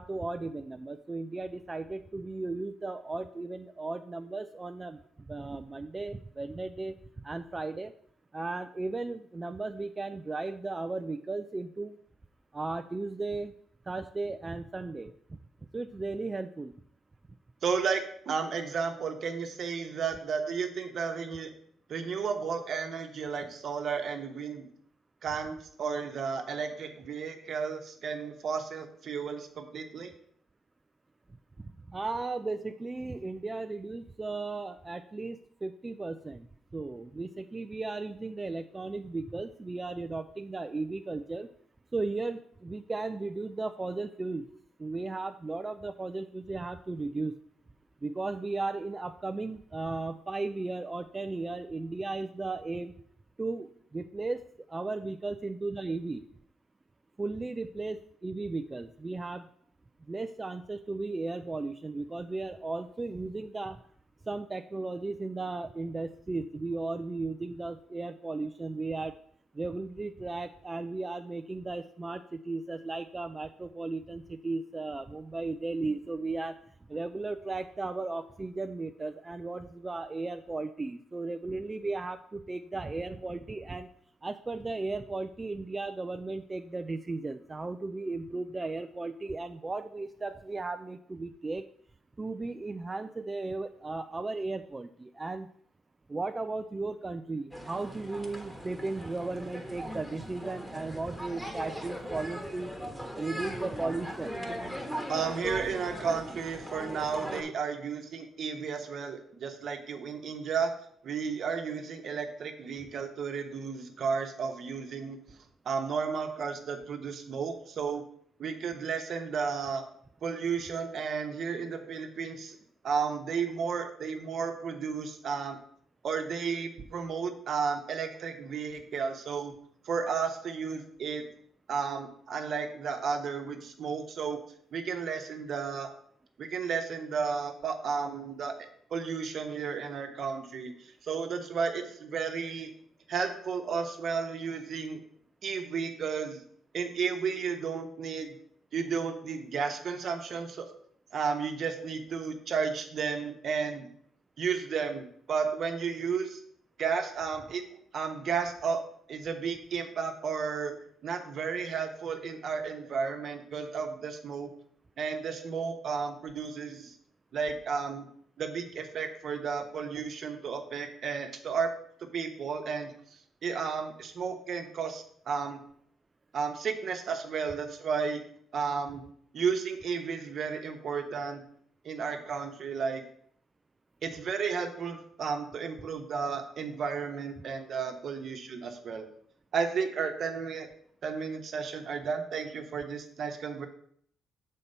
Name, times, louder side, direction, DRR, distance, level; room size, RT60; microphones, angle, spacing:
voice 1, 0.0-5.0 5.3-6.9 7.2-7.9 8.3-12.0 12.5-13.5 13.9-15.4 15.7-16.7 31.6-36.5 36.7-41.5 41.9-44.5 44.8-47.4 48.0-52.9 53.4-54.4 54.7-56.2 57.2-59.5 60.1-63.8 64.3-69.1 69.5-76.6 76.9-83.9 84.2-91.7 92.2-95.5 96.1-102.7 103.2-104.4, right 3 dB, 25° right, 8 dB, 0.3 m, -35 dB
voice 2, 17.6-21.5 21.9-24.7 25.2-30.1 105.1-110.7 111.0-115.2 115.6-118.0 118.4-119.8 120.2-122.6 122.8-125.6 126.0-129.5 129.8-131.2 131.7-134.4 134.7-135.9 136.4-142.7 143.1-145.0 145.4-146.4 146.7-148.4 148.7-150.7 151.1-153.9 154.4-156.4 156.8-157.7 157.9-158.8 159.1-160.8 161.0-164.5 165.0-167.0 167.3-168.1 168.4-171.7 172.1-175.6 176.3-178.2 178.5-179.0 179.3-181.4 181.8-183.0 184.0-189.1 189.5-190.7 191.0-193.7, right 6 dB, 60° right, 6 dB, 1.0 m, -33 dB
sound 1, 97.5-107.4, equal, ahead, 1.2 m, -39 dB
6.6 x 4.3 x 5.4 m, 0.64 s
cardioid pair, 90°, 0 cm